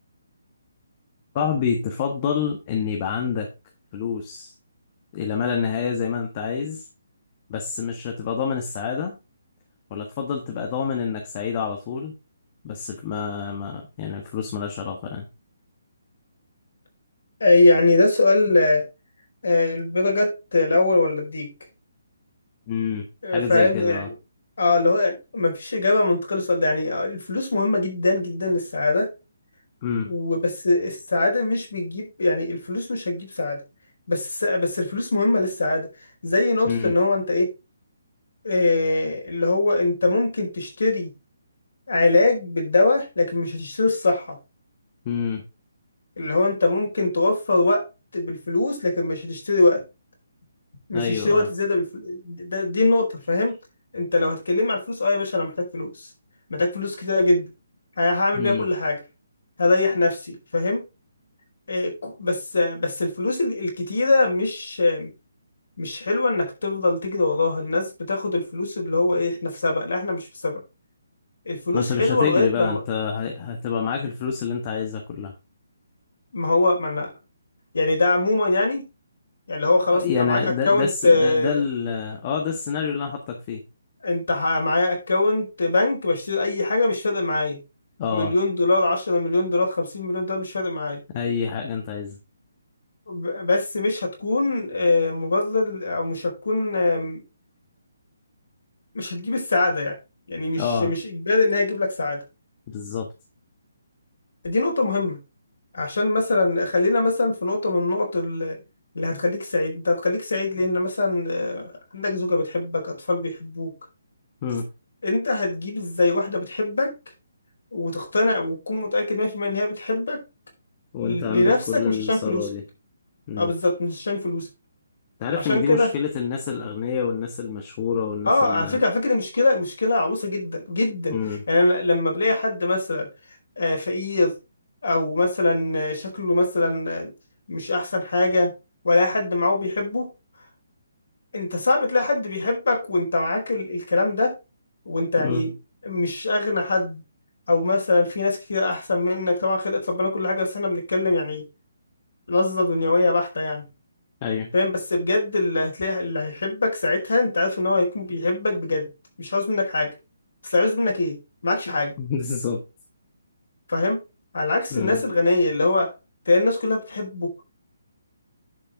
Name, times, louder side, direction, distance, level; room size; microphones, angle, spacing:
voice 1, 1.3-3.5 3.9-4.5 5.1-6.8 7.5-9.2 9.9-12.1 12.6-15.3 22.7-23.1 23.3-24.1 29.8-30.1 36.6-36.9 45.0-45.4 50.9-51.5 58.3-58.6 71.7-75.3 79.9-83.6 88.0-88.3 91.1-92.2 100.6-100.9 102.7-103.1 114.4-114.7 120.9-122.6 123.3-123.5 125.2-128.8 131.1-131.4 145.2-145.5 154.2-154.5 162.0-162.6 164.7-165.0, left 6 dB, 35° left, 1.6 m, -27 dB
voice 2, 17.4-18.9 19.4-21.5 23.2-24.1 24.6-29.1 30.0-33.6 34.1-35.9 36.2-37.5 38.4-41.1 41.9-44.4 46.2-47.8 48.1-49.8 50.9-53.6 53.9-56.1 56.5-57.5 58.0-59.0 59.6-60.8 61.7-65.1 65.8-70.6 71.4-72.8 76.3-77.1 77.7-78.8 79.5-81.6 84.0-87.6 88.1-91.0 93.1-97.2 98.9-99.9 100.3-102.2 104.4-105.2 105.7-108.6 108.9-113.7 115.0-116.9 117.7-120.2 121.0-122.5 123.4-124.5 125.3-125.9 128.3-131.1 131.5-133.1 133.6-134.3 134.8-137.1 137.5-138.5 138.8-140.1 141.3-144.3 144.8-145.5 145.8-147.0 147.5-151.4 152.3-153.6 154.5-158.9 159.2-159.9 160.4-161.2 161.4-161.9 163.7-164.0 164.3-165.9 166.3-167.3, left 2 dB, 70° left, 4.8 m, -22 dB
11.0 x 5.4 x 3.7 m
figure-of-eight pair, 145°, 0 cm